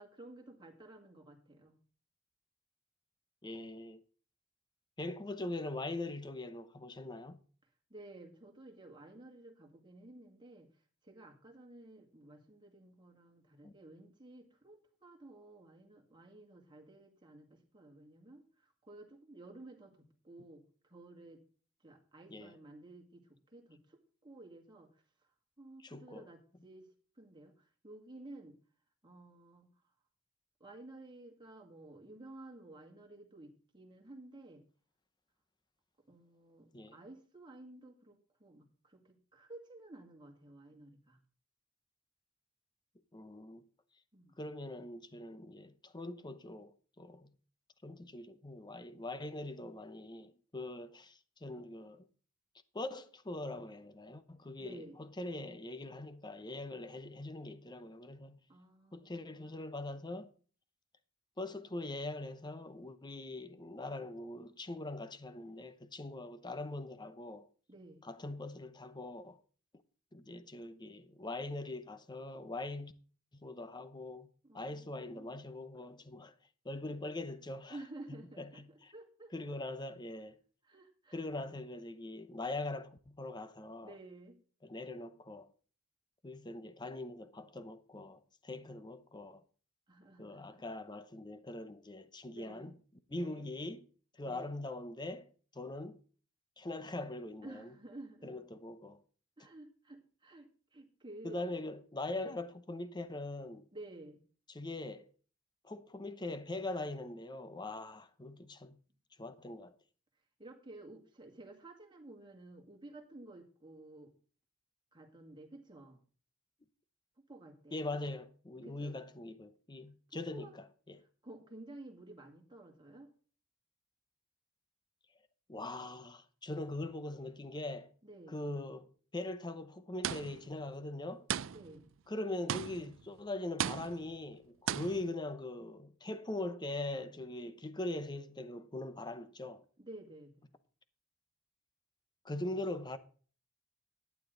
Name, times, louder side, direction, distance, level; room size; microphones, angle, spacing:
voice 1, 0.0-1.8 7.9-21.4 21.8-25.3 25.6-28.6 29.0-29.7 30.6-34.6 36.1-41.2 44.1-44.3 54.6-55.0 58.5-59.6 67.7-68.1 74.4-75.5 77.7-79.3 80.6-81.2 83.8-84.4 89.9-90.7 92.3-92.7 93.1-93.5 94.2-94.5 97.4-98.4 99.4-101.6 102.1-102.3 103.7-104.2 110.4-114.1 114.9-116.0 117.2-118.0 118.6-119.0 120.3-120.5 121.2-123.1 128.0-128.4 131.5-131.9 139.8-140.5, right 2 dB, 25° right, 2.1 m, -53 dB
voice 2, 3.4-4.0 5.0-7.4 13.6-13.7 22.3-22.5 25.8-26.2 36.7-37.0 43.1-43.6 44.4-47.3 47.8-52.0 52.7-58.4 58.9-60.3 61.4-67.5 68.0-69.4 70.1-72.9 73.3-74.3 74.5-76.3 76.6-77.8 78.1-78.5 78.8-78.9 79.3-80.4 81.1-83.9 84.6-85.5 86.2-89.4 90.2-92.7 93.1-93.9 94.2-96.0 96.6-97.7 98.2-99.0 101.2-103.7 104.5-105.1 105.6-108.8 109.2-109.7 117.7-121.0 125.5-127.9 128.3-131.3 132.1-139.6 142.2-143.0, left 2 dB, 20° left, 0.8 m, -42 dB
sound 1, 130.0-130.5 131.3-131.9 132.5-133.0 133.6-134.2 134.7-135.1, right 9 dB, 65° right, 0.4 m, -37 dB
11.5 x 9.6 x 3.9 m
head